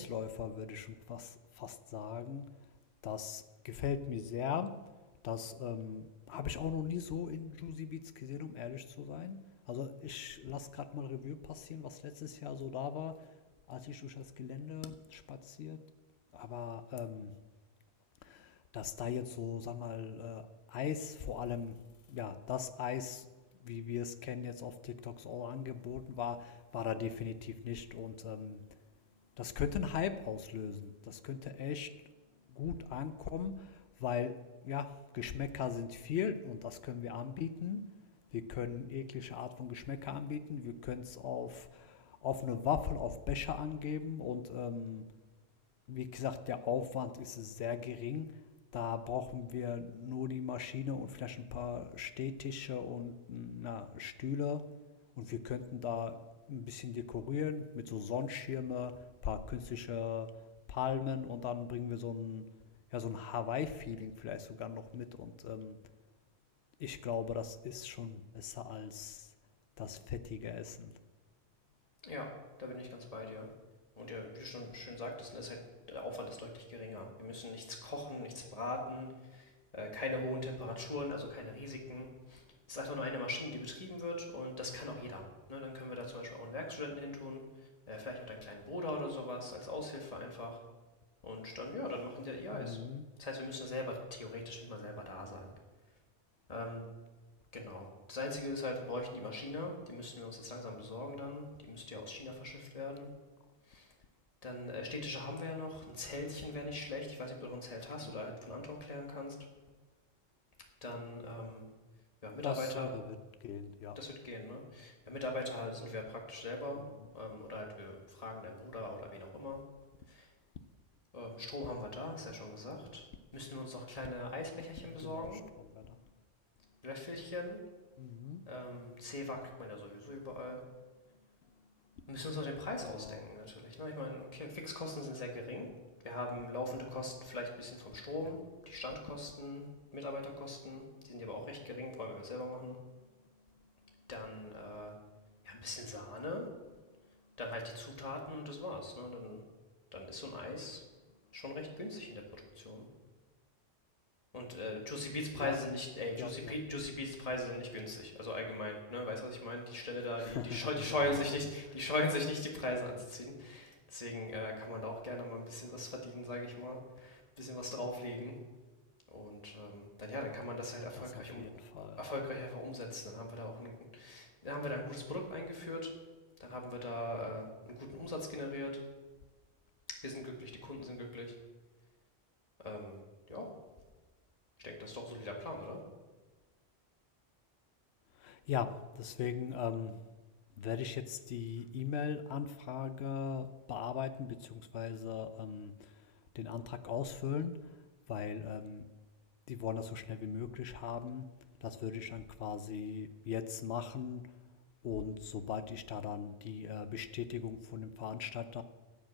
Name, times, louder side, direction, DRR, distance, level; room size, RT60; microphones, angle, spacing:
voice 1, 0.0-2.5 3.0-4.7 5.2-9.4 9.7-13.4 13.7-15.8 16.3-17.3 18.2-21.8 22.1-23.3 23.6-28.8 29.4-31.9 32.5-34.4 34.6-37.9 38.3-45.0 45.9-48.4 48.7-54.6 55.2-60.4 60.7-62.4 62.9-65.8 66.8-69.3 69.8-70.9 92.5-93.1 108.0-108.2 112.4-113.1 113.4-114.0 116.9-117.1 125.0-125.4 125.7-126.0 128.0-128.4 132.8-133.3 138.3-138.4 143.8-143.9 155.3-155.6 156.2-156.6 160.2-161.2 171.1-172.0 188.1-190.0 190.6-198.8 199.5-201.3 201.6-204.4 204.8-208.6, left 8 dB, 70° left, 11 dB, 0.9 m, -39 dB
voice 2, 72.6-73.5 74.0-75.6 75.9-90.6 91.2-92.8 93.2-95.5 96.5-96.8 97.5-103.1 103.7-103.9 104.4-109.4 110.8-111.6 112.2-112.9 114.0-116.8 117.1-119.6 120.1-120.3 121.1-123.0 123.3-125.4 126.8-127.6 128.5-130.6 132.1-135.7 136.0-142.8 144.1-144.9 145.4-146.5 147.4-149.4 149.9-150.8 151.3-152.9 154.3-168.4 169.1-171.5 172.0-175.9 176.4-178.8 180.0-181.4 182.6-183.0 183.3-183.5 184.6-185.8, left 2 dB, 35° left, 1 dB, 1.8 m, -41 dB
12.0 x 7.3 x 7.7 m, 1.2 s
omnidirectional pair, 1.2 m